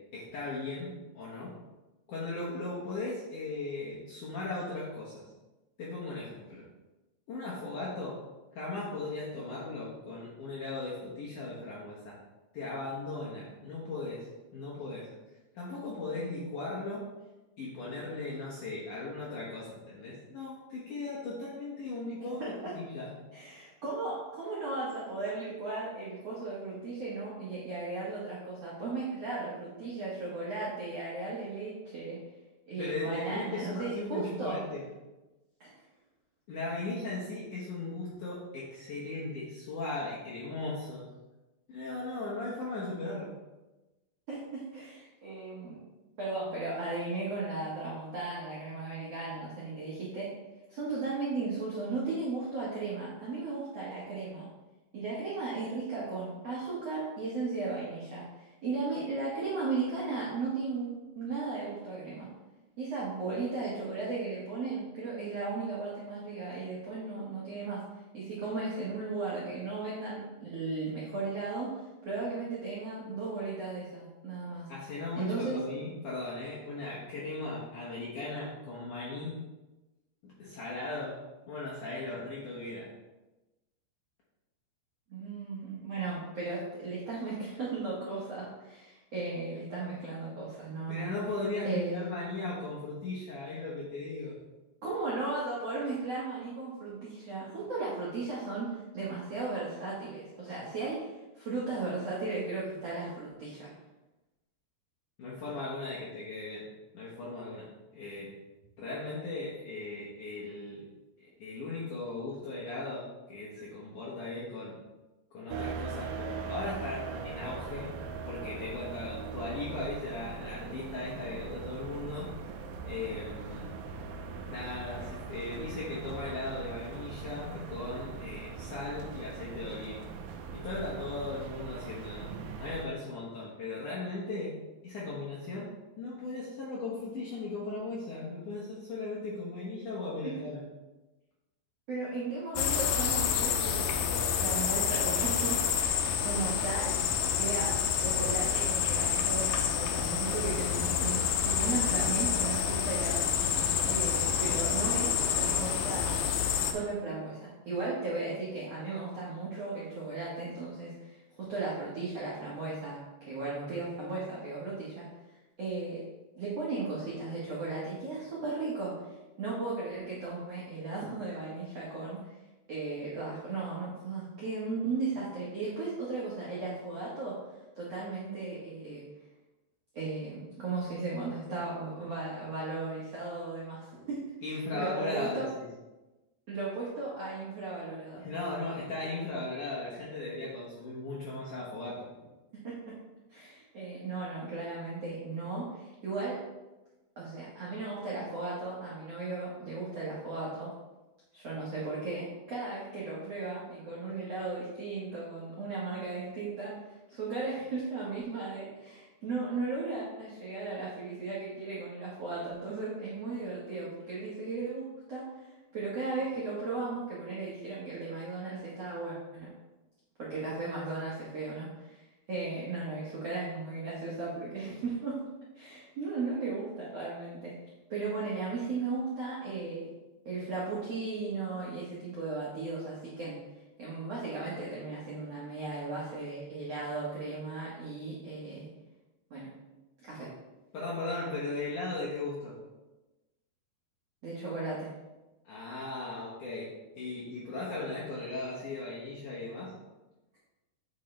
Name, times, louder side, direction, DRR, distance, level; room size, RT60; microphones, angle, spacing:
voice 1, 0.1-1.5 2.1-5.2 5.8-6.6 7.3-8.2 8.5-12.2 12.5-14.3 14.5-15.1 15.5-17.0 17.6-23.1 32.8-34.9 36.5-41.1 41.7-43.3 74.7-79.4 80.2-81.2 81.5-82.9 90.9-94.4 105.2-106.6 106.9-107.7 107.9-108.3 108.8-110.8 111.4-114.8 115.3-117.9 118.3-122.3 122.8-123.7 124.5-130.1 130.5-132.3 132.6-134.5 134.8-135.7 136.0-140.6 184.4-185.7 188.2-192.1 240.7-242.6 245.5-246.7 247.0-249.7, left 2 dB, 65° left, -7 dB, 2.0 m, -37 dB
voice 2, 22.2-22.7 23.3-32.2 32.7-34.6 35.6-35.7 44.3-45.8 46.2-50.3 50.7-54.5 54.9-62.3 62.8-67.8 68.1-71.7 72.0-74.7 75.1-75.6 85.1-91.1 91.6-92.0 94.8-103.7 140.2-140.3 141.9-147.0 147.4-153.3 153.8-156.3 156.6-161.2 161.5-163.0 163.3-165.1 165.6-166.0 166.3-168.9 169.4-172.3 172.7-177.3 177.7-179.0 179.9-185.5 186.5-188.2 192.6-192.9 193.3-196.4 197.2-200.7 201.3-206.7 207.1-219.5 220.2-222.0 222.3-225.2 225.5-227.5 227.9-229.9 230.2-233.4 233.8-238.7 239.3-239.5 240.0-240.3 244.2-244.9, right 3 dB, 65° right, -7 dB, 1.5 m, -36 dB
sound 1, 115.5-132.9, right 5 dB, 85° right, 2.6 m, -41 dB
sound 2, 142.6-156.7, left 8 dB, 85° left, 3.0 m, -28 dB
9.4 x 5.7 x 3.3 m, 1.1 s
omnidirectional pair, 5.4 m